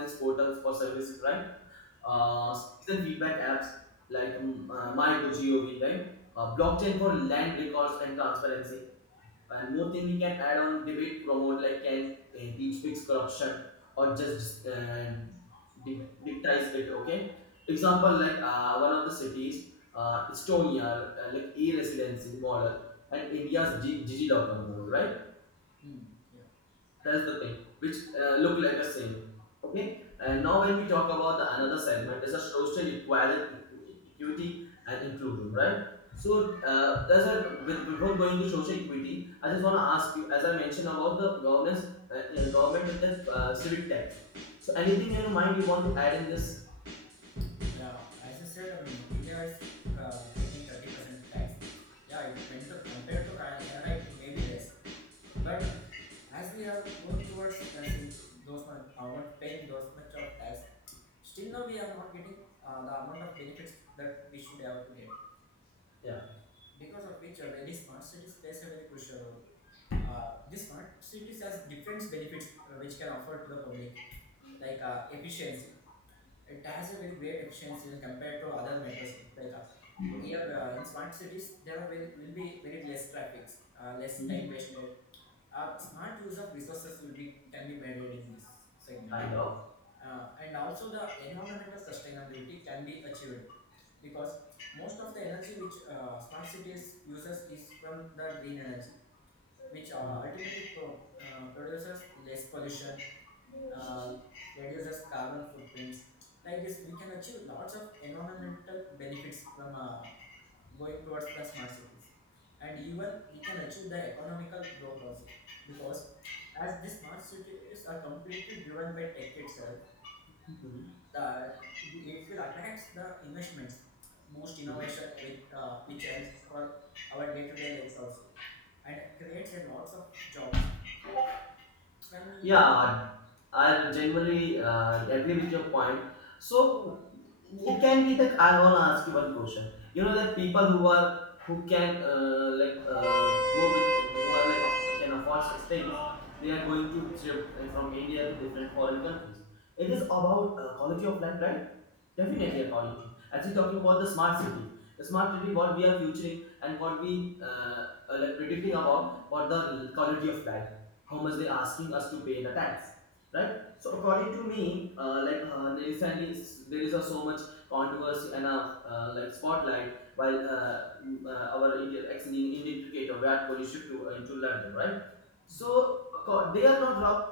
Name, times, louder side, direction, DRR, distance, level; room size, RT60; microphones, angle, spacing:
voice 1, 0.0-1.4 1.7-3.7 4.1-6.0 6.3-8.8 9.5-12.1 12.3-13.6 14.0-15.3 15.8-17.3 17.7-19.6 19.9-22.8 23.1-25.1 27.0-29.2 29.6-29.9 30.2-33.9 34.2-34.6 34.8-35.8 36.1-44.0 44.7-46.5 55.3-55.4 66.0-66.2 69.9-70.0 74.4-74.6 80.0-80.3 84.2-84.3 89.1-89.5 99.6-99.7 100.0-100.1 100.4-100.6 101.2-101.3 103.5-103.9 104.3-104.4 116.2-116.4 120.6-120.9 124.7-124.8 126.0-126.1 128.4-128.5 130.1-130.2 131.0-131.4 132.4-133.0 133.5-139.7 139.9-145.9 146.4-149.4 149.8-151.6 152.2-152.9 153.3-154.7 155.0-160.7 161.1-162.8 163.3-163.6 163.8-169.9 170.2-175.0 175.5-177.1, left 3 dB, 75° left, -3 dB, 0.4 m, -29 dB
voice 2, 15.5-16.0 24.8-24.9 25.8-26.4 27.0-27.1 29.4-29.5 31.6-31.7 34.8-34.9 36.2-36.3 46.7-46.8 47.7-51.4 51.9-55.0 55.4-55.8 56.3-60.6 61.2-65.1 66.7-73.9 74.6-75.7 76.4-79.9 80.2-84.9 85.5-89.2 89.9-93.4 93.7-94.3 94.7-98.9 99.7-103.0 103.7-106.0 106.4-110.1 110.7-112.0 112.6-115.3 115.6-119.9 120.4-120.5 120.8-121.5 121.8-123.7 124.2-126.7 127.1-128.2 128.8-130.5 131.0-131.2 132.1-132.7 152.4-152.6 161.1-161.2 175.5-175.7, left 2 dB, 55° left, -4 dB, 0.9 m, -43 dB
sound 1, 42.4-43.9 44.1-45.3 45.6-46.5 46.9-48.3 48.6-53.3 53.6-54.6 54.8-56.2 56.6-58.3, equal, 70° right, 1.3 m, -38 dB
Vehicle horn car horn honking, 142.8-149.2, equal, 5° left, 0.4 m, -33 dB
3.1 x 2.8 x 2.3 m, 0.71 s
head